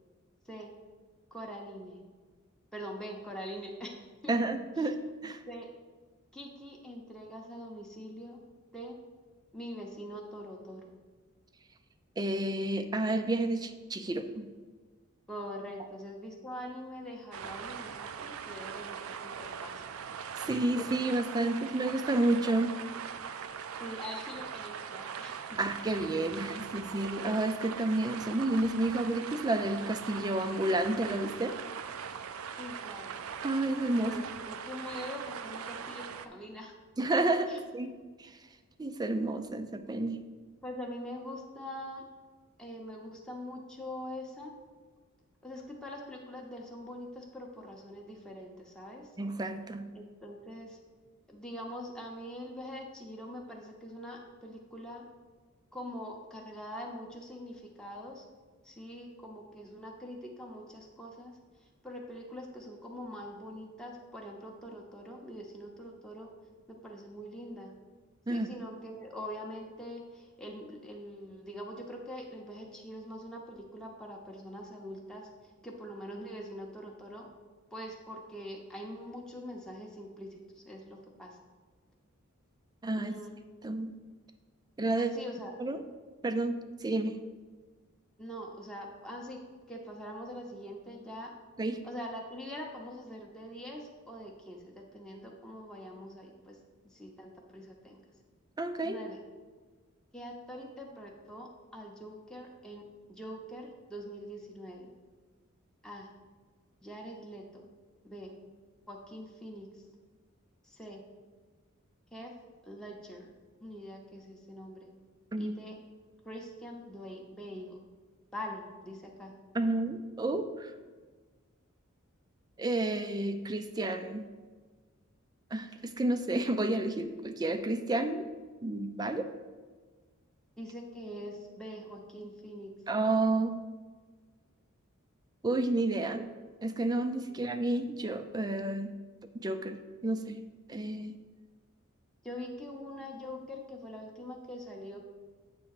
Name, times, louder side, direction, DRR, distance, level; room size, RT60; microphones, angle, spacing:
voice 1, 1.3-2.0 2.7-3.9 4.2-4.3 4.8-4.9 5.5-5.7 6.3-8.4 8.7-9.0 9.5-10.9 15.3-19.9 23.8-25.6 32.6-33.2 34.1-36.7 37.5-37.6 40.6-42.0 42.6-44.5 45.4-49.1 49.9-50.8 51.3-55.0 55.7-58.2 58.6-61.3 61.8-66.3 66.7-67.7 68.3-75.3 75.6-77.3 77.7-81.4 83.0-83.3 85.0-85.5 88.2-89.4 89.7-91.3 91.8-96.6 96.8-98.0 98.8-99.2 100.1-104.9 105.8-106.1 106.8-107.6 108.0-108.4 108.9-109.7 110.6-111.0 112.1-112.3 112.6-113.3 113.6-114.9 115.4-115.8 116.2-117.8 118.3-119.3 130.6-132.7 136.1-136.2 137.3-137.4 142.2-145.0, equal, 5° left, -2 dB, 0.7 m, -43 dB
voice 2, 4.3-5.4 12.2-14.5 20.4-22.8 25.6-31.6 33.4-34.2 37.0-37.9 38.2-38.3 38.8-40.2 49.2-49.9 68.3-68.5 82.8-83.2 83.6-83.9 84.8-85.1 85.6-85.8 86.2-86.5 86.8-87.2 91.6-91.8 98.6-99.0 115.3-115.6 119.5-120.7 122.6-124.2 125.5-128.2 128.6-129.3 132.9-133.6 135.4-136.2 136.6-139.0 139.4-140.4 140.7-141.2, right 2 dB, 20° right, 9 dB, 0.4 m, -30 dB
sound 1, 17.3-36.3, right 7 dB, 80° right, 0.4 m, -41 dB
8.1 x 3.4 x 6.5 m, 1.4 s
head